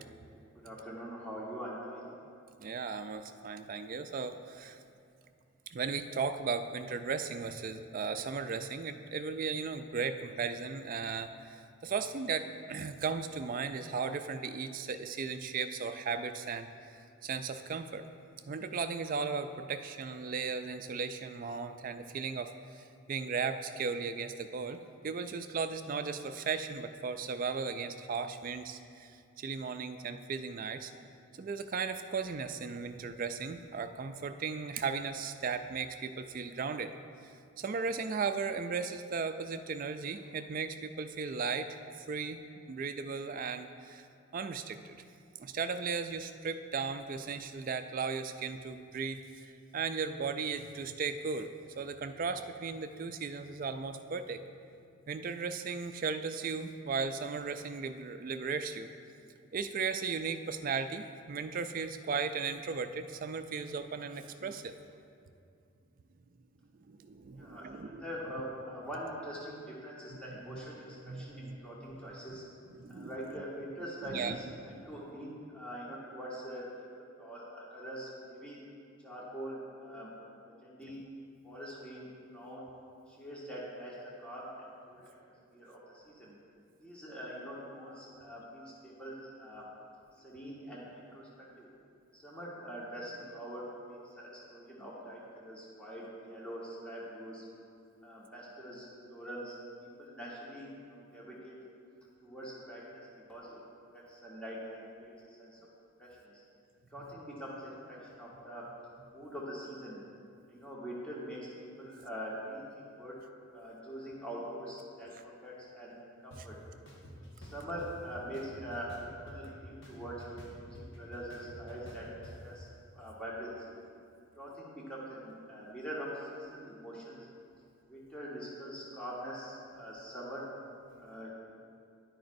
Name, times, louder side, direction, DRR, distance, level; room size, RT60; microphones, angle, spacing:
voice 1, 0.5-2.1 67.3-72.4 72.9-76.9 77.2-78.6 79.0-80.1 80.5-81.0 81.4-82.7 83.1-85.1 85.5-86.3 86.8-89.7 90.2-91.3 91.6-91.7 92.1-97.4 98.0-99.6 100.0-101.6 102.2-103.6 103.9-105.6 106.0-106.3 106.9-108.7 109.1-110.0 110.5-113.2 113.5-116.6 117.4-122.1 122.4-122.7 122.9-123.8 124.4-127.3 127.9-130.5 131.0-131.3, equal, 5° left, -6 dB, 1.1 m, -44 dB
voice 2, 2.6-4.8 5.7-11.3 11.8-16.7 17.2-18.1 18.5-22.5 23.1-24.8 25.0-30.9 31.4-36.9 37.6-41.7 42.1-42.4 42.7-44.0 44.3-45.0 45.4-49.2 49.7-51.5 51.8-54.4 55.1-58.9 59.5-64.7 66.9-68.0 71.1-71.6 72.8-73.1 74.1-74.4 74.7-74.9 116.4-116.5, right 5 dB, 40° right, 9 dB, 0.3 m, -36 dB
sound 1, 116.3-116.4 116.9-117.9 118.3-119.5 119.8-122.3, equal, 60° left, 1.5 m, -49 dB
10.5 x 9.0 x 2.6 m, 2.4 s
head